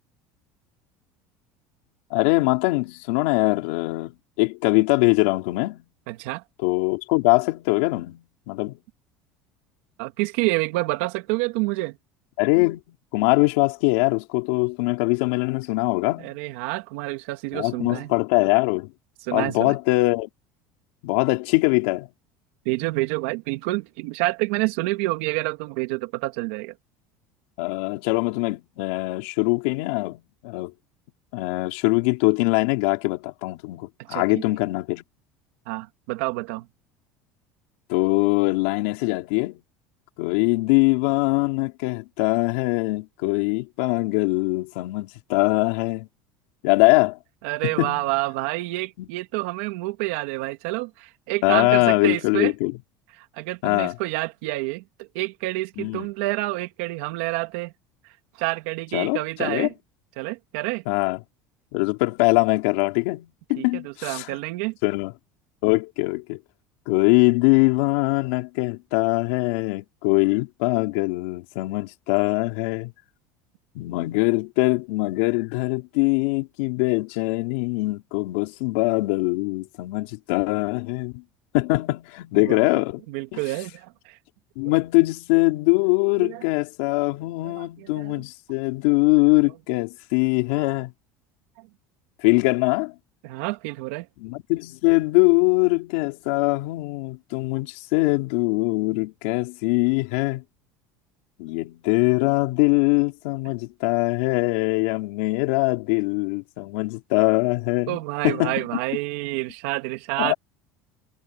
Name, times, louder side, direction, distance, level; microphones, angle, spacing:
voice 1, 2.1-5.8 6.6-8.8 12.4-16.4 17.5-18.9 19.3-20.3 21.0-22.1 27.6-30.7 31.3-35.0 37.9-39.6 40.2-46.1 46.6-47.2 47.6-48.1 49.0-49.1 51.4-52.7 53.6-53.9 55.8-56.1 58.9-59.7 60.9-61.2 61.7-64.4 64.8-65.1 65.6-66.4 66.9-72.9 73.8-81.2 81.5-83.0 83.3-83.4 84.6-90.9 92.2-93.0 94.2-100.4 101.4-108.7 110.2-110.3, left 24 dB, 75° left, 3.6 m, -22 dB
voice 2, 6.1-6.4 10.0-12.0 16.2-18.1 19.3-19.8 22.6-26.7 34.0-34.4 35.7-36.7 47.4-52.5 53.2-57.7 58.4-59.7 60.2-60.8 63.6-64.8 82.4-82.7 83.1-84.2 86.2-86.4 87.4-88.2 90.5-90.6 91.6-91.7 93.2-94.1 107.9-110.3, right 21 dB, 75° right, 2.4 m, -28 dB
cardioid pair, 175°, 6 cm